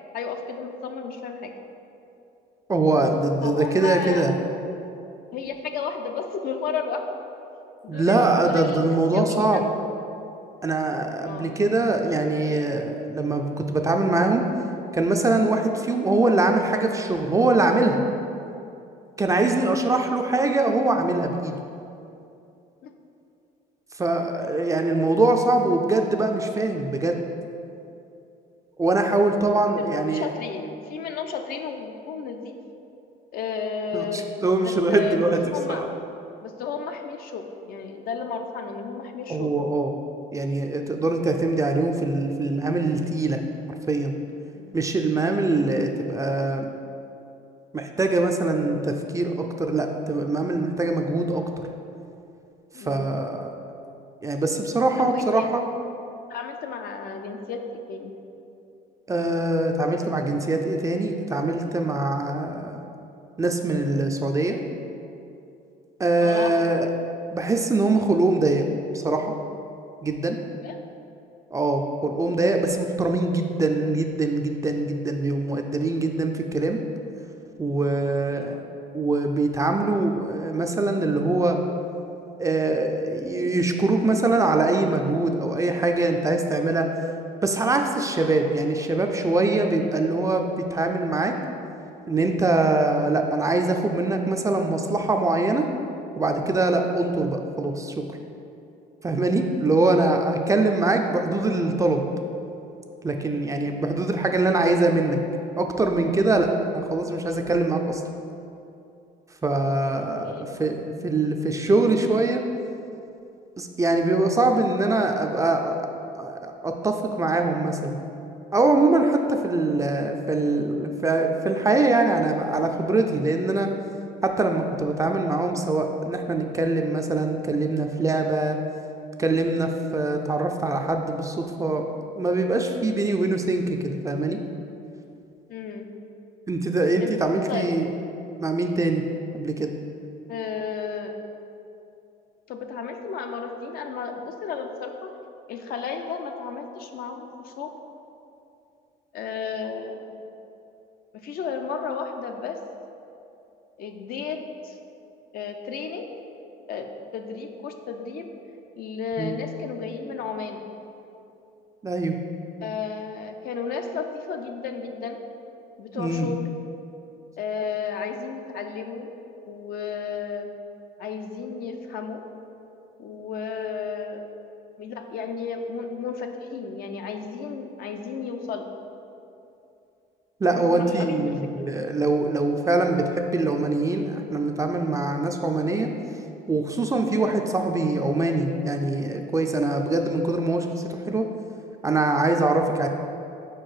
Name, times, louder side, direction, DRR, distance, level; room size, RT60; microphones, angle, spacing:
voice 1, 0.1-1.5 3.4-4.2 5.3-7.0 7.8-9.7 11.2-11.6 19.4-19.6 22.8-22.9 29.6-32.5 33.3-35.8 36.4-39.5 44.5-44.8 52.7-53.2 55.0-55.5 56.3-58.1 66.2-66.5 70.6-70.8 103.6-103.9 110.0-110.6 135.5-135.9 137.0-137.1 137.5-137.7 140.3-141.1 142.5-145.1 145.5-147.7 149.1-150.2 151.2-152.6 153.8-154.8 155.3-156.1 156.7-158.3 158.8-160.7 162.6-165.2 165.8-166.5 167.4-169.1 169.5-170.5 171.0-172.2 173.0-174.2 174.8-178.7 180.4-181.3, left 6 dB, 65° left, 5 dB, 0.5 m, -33 dB
voice 2, 2.7-4.3 7.9-9.6 10.6-14.4 14.9-18.0 19.2-21.6 23.9-27.2 28.8-30.3 33.9-35.4 35.7-35.9 39.3-39.9 40.3-43.4 43.9-44.1 44.7-46.7 47.7-51.4 52.8-53.5 54.2-55.6 59.1-62.8 63.4-64.6 66.0-66.9 67.3-68.7 68.9-69.3 70.0-70.4 71.5-76.8 77.6-78.6 78.9-81.6 82.4-86.9 87.4-91.3 92.1-95.7 96.2-98.0 99.0-102.0 103.0-105.2 105.6-108.0 109.4-112.4 113.6-115.9 116.2-118.0 118.5-123.7 124.2-128.6 129.2-131.9 132.2-134.4 136.5-137.9 138.4-139.0 139.3-139.7 159.2-159.4 161.8-162.2 165.9-166.3 180.4-185.9 186.5-191.2 191.8-192.9, right 2 dB, 20° right, 4 dB, 0.4 m, -23 dB
4.7 x 4.5 x 4.8 m, 2.7 s
cardioid pair, 110°, 17 cm